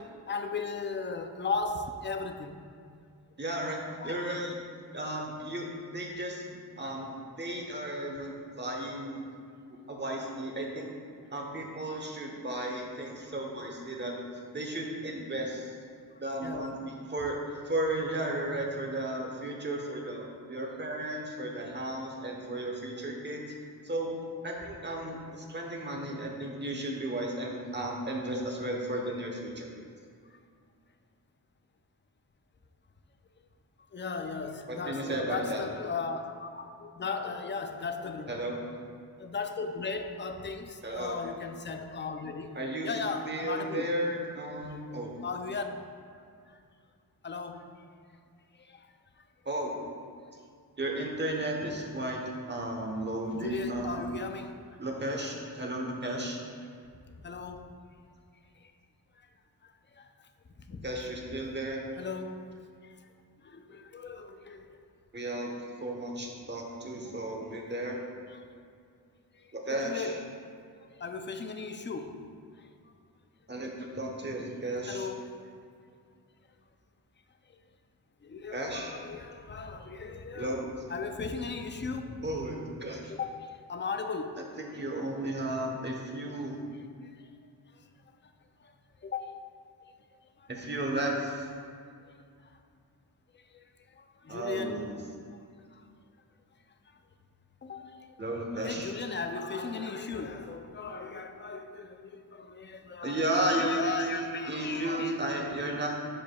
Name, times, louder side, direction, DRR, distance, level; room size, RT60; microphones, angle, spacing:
voice 1, 0.0-2.6 4.0-4.2 16.4-16.7 33.9-38.3 39.2-42.6 42.8-43.8 45.2-45.8 46.5-46.6 47.2-47.8 48.6-48.9 53.3-54.6 57.1-57.7 58.6-58.7 59.6-60.1 60.7-60.9 62.0-62.5 62.8-62.9 63.4-64.7 68.3-68.4 69.4-70.2 71.0-72.2 74.9-75.3 77.5-77.6 78.2-80.6 80.9-82.2 83.2-84.4 88.6-88.7 89.0-89.4 90.4-90.5 93.3-93.6 94.0-94.8 95.7-95.8 97.6-98.1 98.6-103.2 103.5-105.2, left 4 dB, 30° left, 6 dB, 0.4 m, -37 dB
voice 2, 3.4-3.8 4.0-4.5 4.9-5.7 5.9-7.1 7.4-9.3 9.7-10.9 11.3-14.1 14.5-15.7 16.2-16.8 17.1-23.4 23.8-24.2 24.4-29.7 34.7-35.6 38.3-38.5 40.8-41.2 42.5-43.0 43.2-45.2 49.5-49.8 50.8-52.2 52.5-54.0 54.8-56.4 60.8-61.8 65.1-65.5 65.8-68.0 69.5-70.2 73.5-75.1 78.5-79.0 80.3-80.7 82.2-83.1 84.6-86.6 90.5-91.5 94.3-94.9 98.2-98.9 103.0-105.9, right 1 dB, 25° right, 0 dB, 1.0 m, -34 dB
12.0 x 4.8 x 2.3 m, 2.2 s
wide cardioid pair, 110°, 39 cm